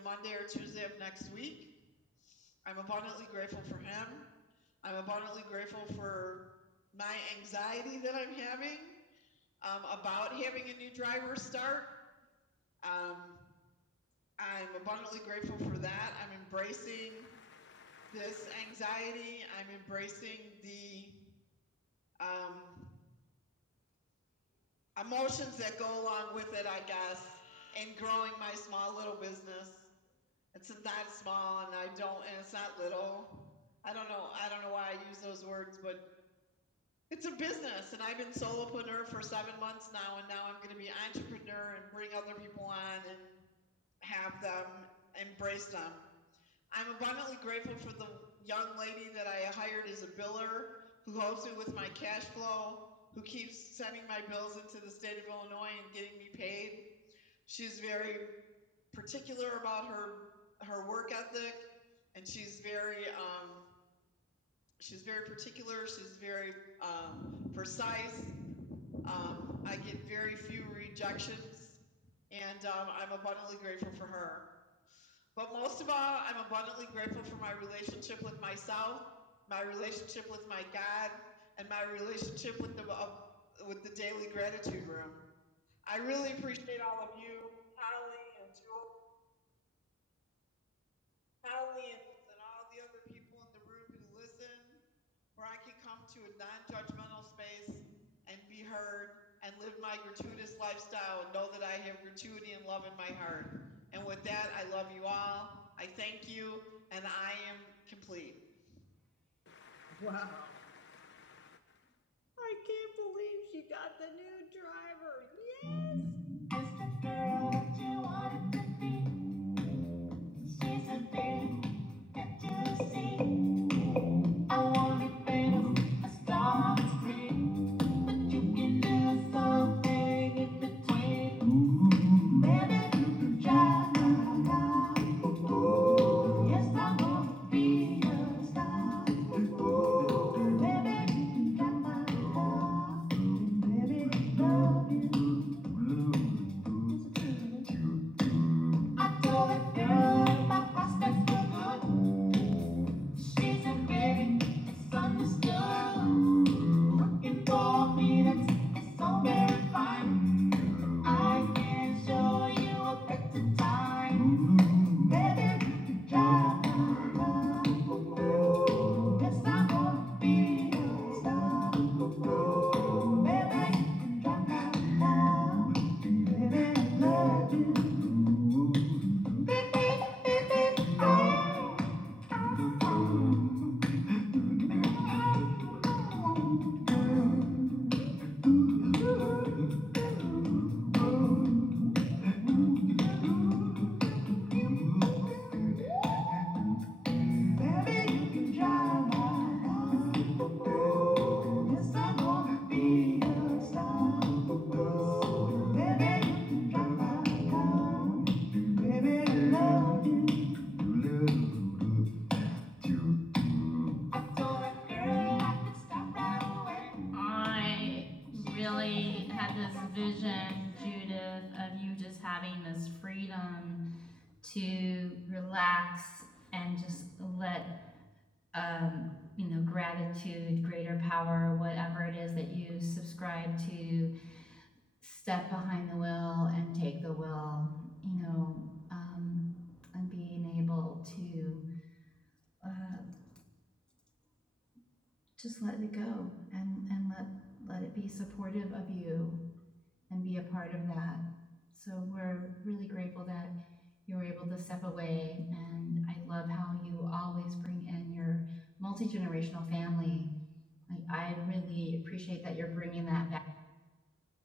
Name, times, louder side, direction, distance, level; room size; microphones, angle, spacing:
voice 1, 0.0-1.5 2.3-4.2 4.8-6.4 6.9-8.9 9.6-11.8 12.8-13.4 14.4-17.3 18.1-21.2 22.2-22.9 25.0-29.7 30.6-33.4 33.8-35.9 37.2-43.4 44.0-44.9 45.1-46.1 46.7-50.6 51.1-52.8 53.1-56.8 57.1-58.3 58.9-60.2 60.6-61.5 62.1-63.7 64.8-71.7 72.3-74.4 74.9-79.0 79.5-81.2 81.6-83.2 83.5-85.2 85.9-87.5 87.8-88.8 91.4-94.6 95.4-97.8 98.3-106.6 106.9-108.3 108.7-108.8, left 3 dB, 40° left, 2.8 m, -42 dB
voice 2, 16.9-18.7 109.5-111.8 112.4-116.1, left 4 dB, 60° left, 1.2 m, -46 dB
voice 3, 115.6-224.1 224.4-227.8 228.5-234.7 235.0-239.5 239.8-241.7 242.6-243.1 245.4-249.4 250.1-251.2 251.8-253.5 254.1-258.4 258.8-260.3 260.9-263.4, equal, 5° left, 3.0 m, -31 dB
26.0 x 18.5 x 9.3 m
head